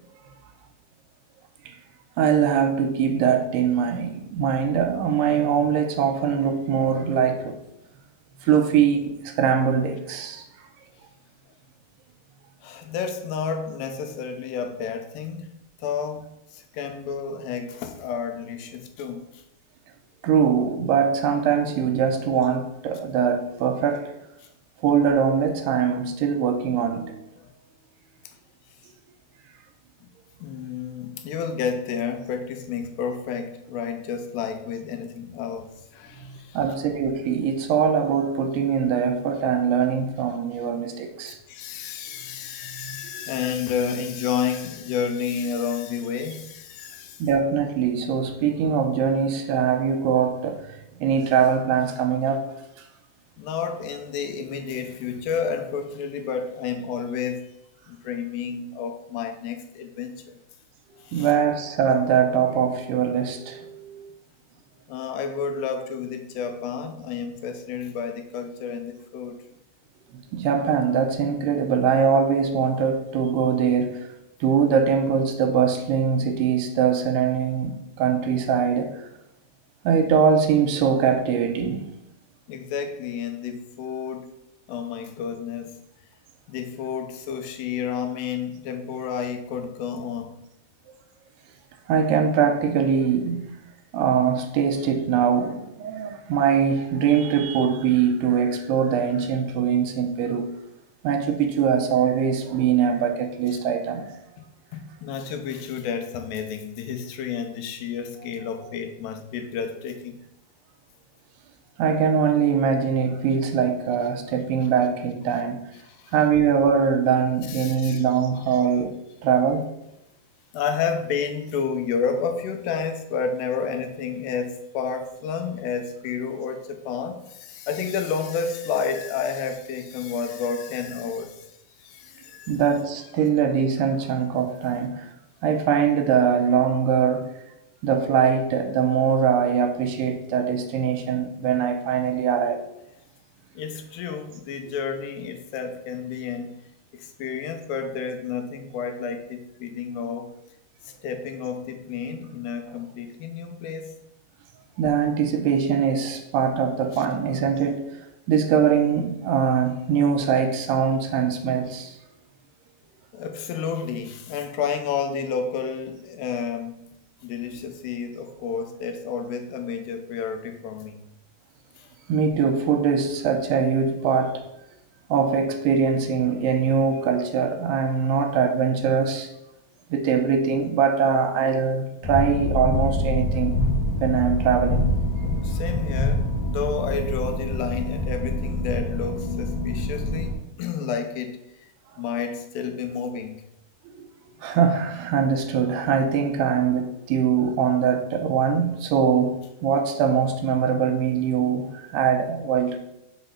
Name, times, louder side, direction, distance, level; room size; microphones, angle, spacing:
voice 1, 2.2-7.6 8.4-10.7 20.2-24.1 24.8-27.2 36.5-41.4 42.7-43.3 47.2-52.5 61.1-64.1 70.1-74.0 74.4-78.9 79.8-81.9 91.9-93.5 93.9-100.5 101.0-104.2 108.6-108.7 111.8-115.6 116.1-119.7 132.5-135.1 135.4-137.3 137.8-142.6 154.8-157.8 158.3-161.9 172.1-174.4 175.1-179.3 179.9-183.6 184.0-184.9 193.9-194.0 194.4-202.8, right 7 dB, 80° right, 2.7 m, -22 dB
voice 2, 12.6-15.5 15.8-19.4 24.4-24.5 27.4-27.5 30.0-30.1 30.4-36.6 41.3-47.2 53.4-57.5 57.9-60.4 61.0-61.3 64.9-69.4 82.5-84.3 84.7-85.8 86.5-90.5 104.7-110.2 115.9-116.1 117.5-118.0 118.5-118.6 120.5-131.5 131.8-132.5 143.6-146.6 146.9-150.3 151.0-154.0 156.9-157.1 163.1-166.8 167.2-171.0 171.8-171.9 185.4-191.7 192.0-193.4 194.4-194.6, left 6 dB, 90° left, 2.8 m, -30 dB
sound 1, 182.0-190.3, left 1 dB, 65° left, 1.8 m, -25 dB
6.3 x 4.1 x 5.6 m
omnidirectional pair, 4.8 m